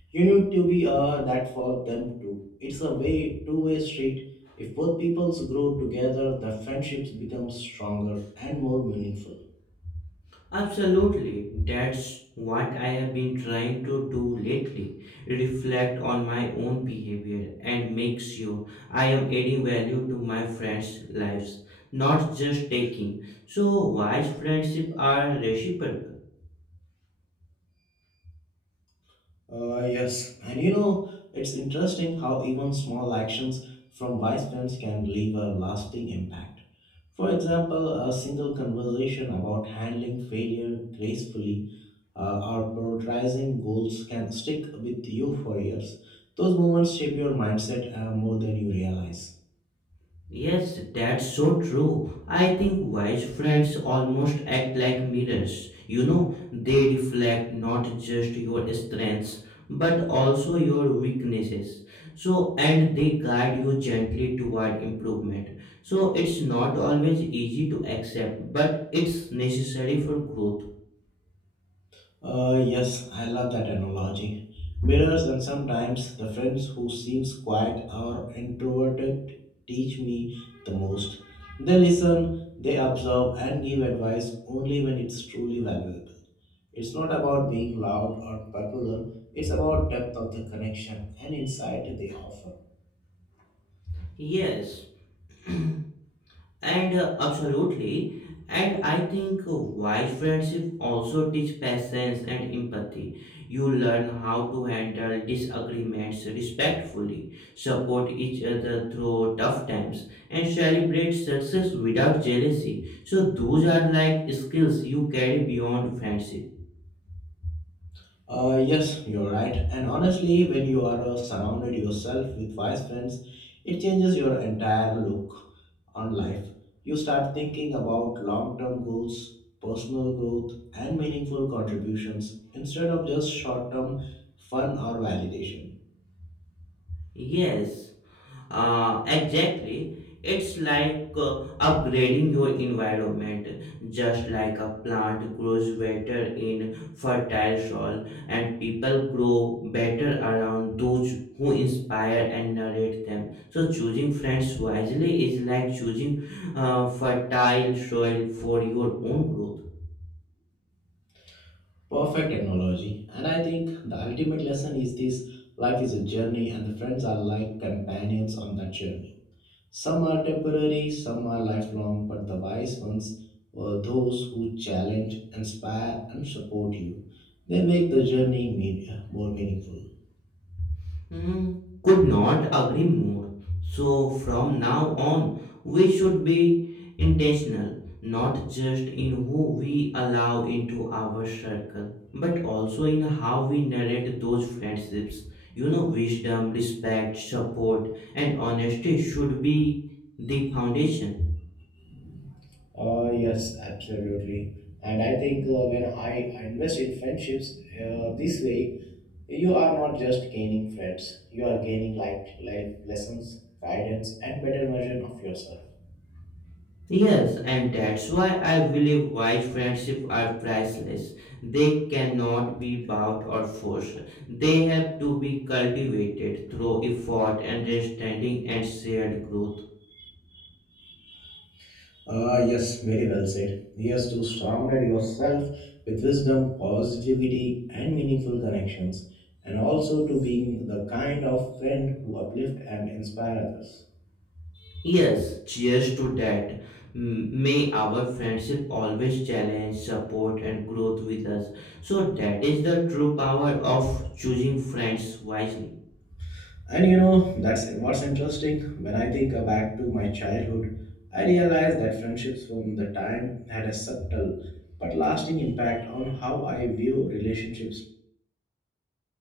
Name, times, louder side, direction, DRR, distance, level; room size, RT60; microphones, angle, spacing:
voice 1, 0.0-4.1 4.6-9.3 29.5-31.0 31.3-36.4 37.2-41.6 42.1-49.3 71.9-79.1 79.7-82.3 82.6-86.0 86.7-89.0 89.3-92.5 118.3-125.4 125.9-126.4 126.8-129.3 129.6-130.4 130.7-134.1 134.5-135.7 161.3-161.4 161.9-169.0 169.7-173.1 173.5-177.0 177.5-179.8 201.8-202.2 202.7-208.7 209.3-213.3 213.6-215.6 229.9-230.5 230.8-239.0 239.4-243.8 244.5-244.9 256.2-260.7 261.1-264.3 264.8-267.8, equal, 30° left, -6 dB, 1.1 m, -27 dB
voice 2, 10.5-26.1 50.3-70.5 94.2-94.8 95.4-95.8 96.6-116.4 137.1-137.9 138.3-153.2 153.5-159.5 181.1-181.5 181.8-183.2 183.6-185.3 185.6-187.7 188.0-195.2 195.6-199.7 200.2-201.1 216.9-229.5 244.8-255.7, equal, 50° left, -4 dB, 0.8 m, -25 dB
2.7 x 2.3 x 3.7 m, 0.67 s
head